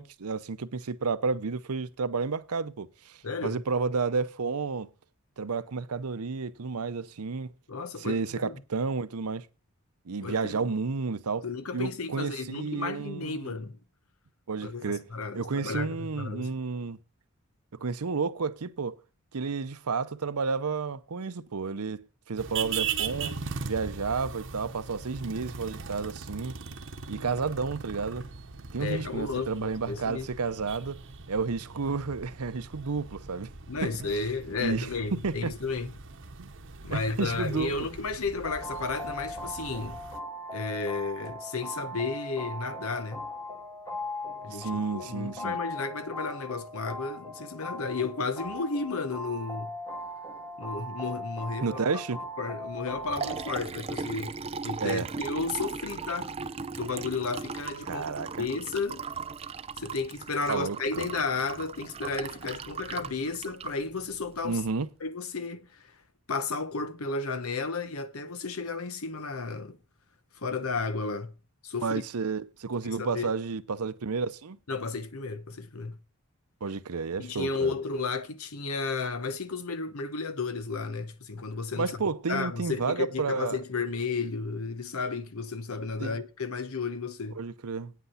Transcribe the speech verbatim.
que- assim, que eu pensei pra, pra vida foi trabalhar embarcado, pô. Fazer Sério? prova da Defon, trabalhar com mercadoria e tudo mais, assim, Nossa, pode ser, ser crer. capitão e tudo mais. E Pode viajar o crer. mundo e Eu tal. nunca E eu pensei em fazer isso, nunca conheci imaginei, um. mano, Pode fazer essas crer. Eu paradas, conheci trabalhar com essas paradas. um, um. Eu conheci um louco aqui, pô, que ele de fato trabalhava com isso, pô. Ele fez a prova da Defon, viajava e tal, passou seis meses fora de casa assim, e casadão, tá ligado? Tem um É, risco, né? Você cabuloso, trabalhar desse embarcado e ser nível. casado, é o risco, é o risco duplo, sabe? Não, isso daí, é, E também, tem isso também. Mas risco ah, eu duplo. nunca imaginei trabalhar com essa parada, ainda mais, tipo assim, é, sem saber nadar, né? A gente Sim, sim, nunca vai sim. imaginar que vai trabalhar no negócio com água sem saber nadar. E eu quase morri, mano, no, no, mor- morrer é No uma palavra teste? muito forte. Morrer é uma palavra muito forte, mas, tipo assim, no teste É. eu sofri, tá? Porque o bagulho lá fica de ponta Caraca, cabeça. Você tem que esperar o tá negócio cair louco. dentro da água, tem que esperar ele ficar de ponta cabeça, pra aí você soltar o cinto, Uhum. aí você passar o corpo pela janela e até você chegar lá em cima, na, fora da água lá. Mas Sofri, você você sem conseguiu passar saber. de, passar de primeira assim? Não, passei de primeiro, passei de primeiro. Pode crer, aí é E show, tinha um cara. outro lá que tinha. Mas fica os mer- mergulhadores lá, né? Tipo assim, quando você não Mas, sabe pô, tem, nadar, tem você fica vaga de pra. capacete vermelho, eles sabem que você não sabe nadar e Tem, fica mais de olho em você. pode crer.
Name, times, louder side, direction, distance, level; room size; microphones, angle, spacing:
voice 1, 0.0-4.9 5.4-7.5 8.0-9.5 10.1-11.4 11.7-13.5 14.5-15.1 15.3-17.0 17.8-19.0 19.3-23.4 23.6-26.5 27.1-28.3 28.7-31.0 31.3-33.5 33.8-34.1 34.6-35.5 36.4-36.5 36.9-37.7 44.5-45.6 51.6-52.2 54.8-55.1 57.9-58.4 60.5-61.1 64.4-64.9 71.8-74.6 76.6-77.7 81.8-83.6 86.0-86.2 87.4-87.9, right 4 dB, 85° right, 0.7 m, -31 dB
voice 2, 3.2-3.6 7.7-8.6 10.2-10.7 11.4-13.8 14.6-16.6 28.8-30.3 33.7-35.9 36.8-40.0 40.5-43.2 44.4-49.7 50.6-52.0 52.4-54.4 54.6-56.4 56.7-59.0 59.8-64.6 65.0-65.9 66.3-69.8 70.4-71.3 71.6-72.0 73.0-73.3 74.7-76.0 77.2-82.0 82.3-87.4, left 4 dB, 70° left, 1.0 m, -33 dB
sound 1, 22.4-40.2, right 6 dB, 55° right, 0.9 m, -40 dB
sound 2, 38.4-53.5, left 1 dB, 15° left, 2.1 m, -39 dB
Liquid, 52.8-64.7, right 5 dB, 25° right, 0.5 m, -38 dB
9.2 x 8.2 x 5.6 m
head